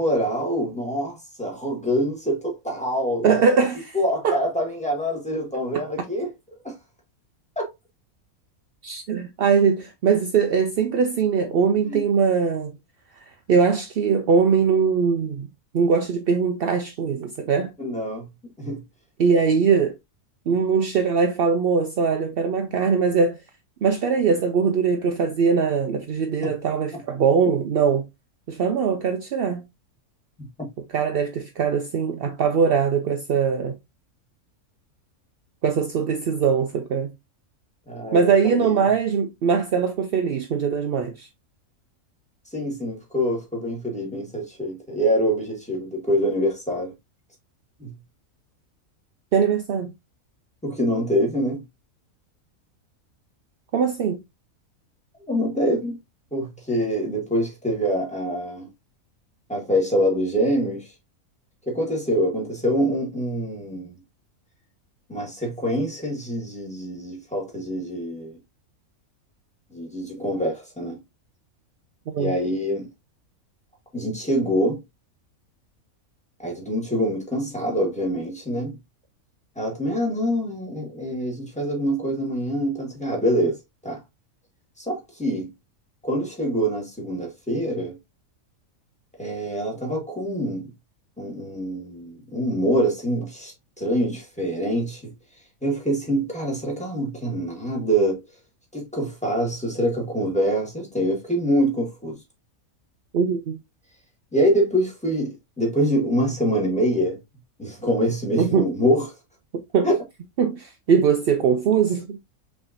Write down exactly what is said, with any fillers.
moral, nossa, arrogância total. Pô, o cara tá me enganando, vocês estão vendo aqui? Ai, gente, mas isso é, é sempre assim, né? Homem tem uma. Eu acho que homem não, não gosta de perguntar as coisas, sabe? Não. E aí, não não chega lá e fala, moça, olha, eu quero uma carne, mas é. Mas peraí, essa gordura aí pra eu fazer na, na frigideira e tal vai ficar bom? Não. Eu falo, não, eu quero tirar. O cara deve ter ficado assim, apavorado com essa, com essa sua decisão, sabe? Ah, Mas eu aí, no também. mais, Marcela ficou feliz com o Dia das Mães. Sim, sim, ficou, ficou bem feliz, bem satisfeita. E era o objetivo, depois do aniversário. Que aniversário? O que não teve, né? Como assim? Não, não teve. Porque depois que teve a, a, a festa lá dos Gêmeos, o que aconteceu? Aconteceu um, um- uma sequência de, de, de, de falta de, de, de, de- de conversa, né? E Hum. aí a gente chegou, aí todo mundo chegou muito cansado, obviamente, né? Ela também, ah, não, é- é- é, a gente faz alguma coisa amanhã, então, assim, ah, beleza, tá. Só que, quando chegou na segunda-feira, é, ela tava com um, um- um humor, assim, estranho, diferente. Eu fiquei assim, cara, será que ela não quer nada? O que que eu faço? Será que eu converso? Eu sei, eu fiquei muito confuso. Uhum. E aí depois fui, depois de uma semana e meia, com esse mesmo humor, E você confuso?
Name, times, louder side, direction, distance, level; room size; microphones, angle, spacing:
voice 1, 0.0-3.4 3.9-6.3 6.6-6.7 7.5-7.7 11.9-12.0 17.8-18.3 18.6-18.8 26.4-26.5 26.9-27.0 30.4-30.7 37.9-38.8 42.5-46.9 47.8-47.9 50.6-51.6 55.3-56.0 56.3-58.7 59.5-60.9 61.6-63.9 65.1-68.4 69.7-71.0 72.2-72.9 73.9-74.8 76.4-78.7 79.5-83.6 83.8-84.0 84.8-85.5 86.0-88.0 89.2-90.7 91.2-95.1 95.6-98.2 98.7-102.2 104.3-107.2 107.6-109.1 109.8-110.0, equal, 5° left, 1.6 m, -25 dB
voice 2, 3.2-4.0 4.2-4.4 8.8-12.7 13.5-15.5 15.7-17.7 19.2-19.9 20.5-23.4 23.8-28.1 28.5-29.6 30.9-33.8 35.6-37.1 38.1-41.3 49.3-49.9 53.7-54.2 72.1-72.3 103.1-103.6 108.4-108.7 109.7-109.9 110.4-112.2, right 6 dB, 65° right, 0.6 m, -21 dB
5.5 x 3.3 x 2.6 m
omnidirectional pair, 1.5 m